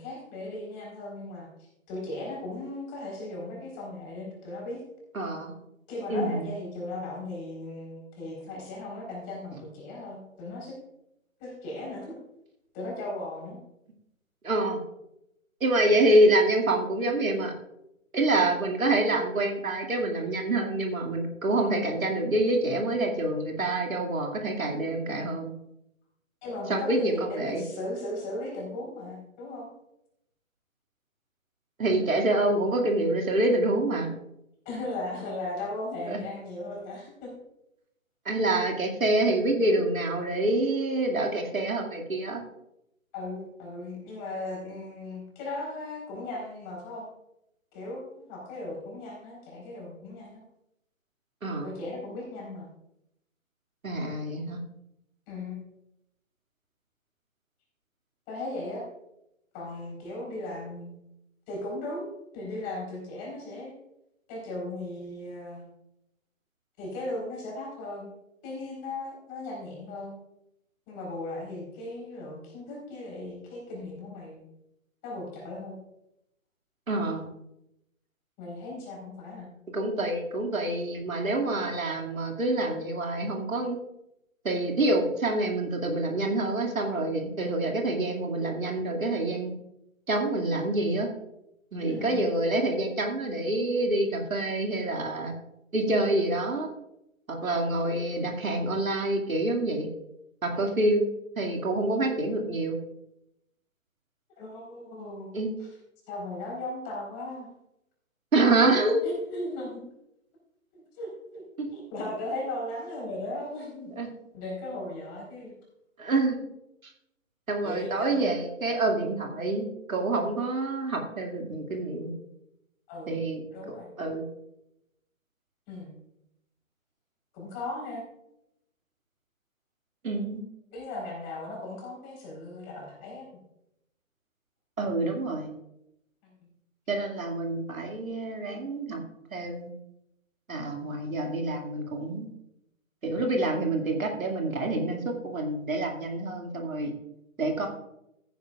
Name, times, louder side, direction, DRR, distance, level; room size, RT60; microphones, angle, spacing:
voice 1, 0.0-1.5 1.9-4.8 5.9-10.8 11.4-12.2 12.7-13.6 26.4-29.7 34.6-37.3 43.1-47.1 47.7-50.4 51.6-52.7 55.3-55.6 58.3-58.8 59.5-60.9 61.5-63.7 64.3-65.7 66.8-68.1 68.4-70.2 70.9-74.4 75.0-75.8 78.4-79.5 91.9-92.2 100.5-100.7 104.4-105.3 105.6-105.7 106.1-107.5 109.0-109.8 110.7-111.4 111.7-113.9 114.3-115.5 117.6-118.3 122.9-123.2 123.5-123.9 125.7-126.0 127.3-128.0 130.7-133.4 136.2-136.5, left 2 dB, 20° left, -2 dB, 4.3 m, -37 dB
voice 2, 5.1-5.5 6.1-6.5 14.4-14.8 15.6-17.5 18.1-25.5 26.7-27.7 31.8-34.1 36.1-36.2 38.3-42.4 51.4-51.7 53.8-54.6 76.9-77.3 79.7-83.8 84.4-89.5 90.1-91.1 91.7-95.3 95.7-96.7 97.3-99.9 100.4-101.1 101.4-102.8 105.3-105.5 108.3-109.0 111.6-111.7 114.0-114.1 116.0-116.4 117.5-122.1 123.1-123.4 123.7-124.3 130.0-130.4 134.8-135.5 136.9-139.0 139.3-139.7 140.5-142.3 143.0-146.9 147.4-147.7, right 2 dB, 80° right, 2 dB, 2.4 m, -27 dB
14.5 x 10.0 x 2.4 m, 0.84 s
figure-of-eight pair, 140°, 41 cm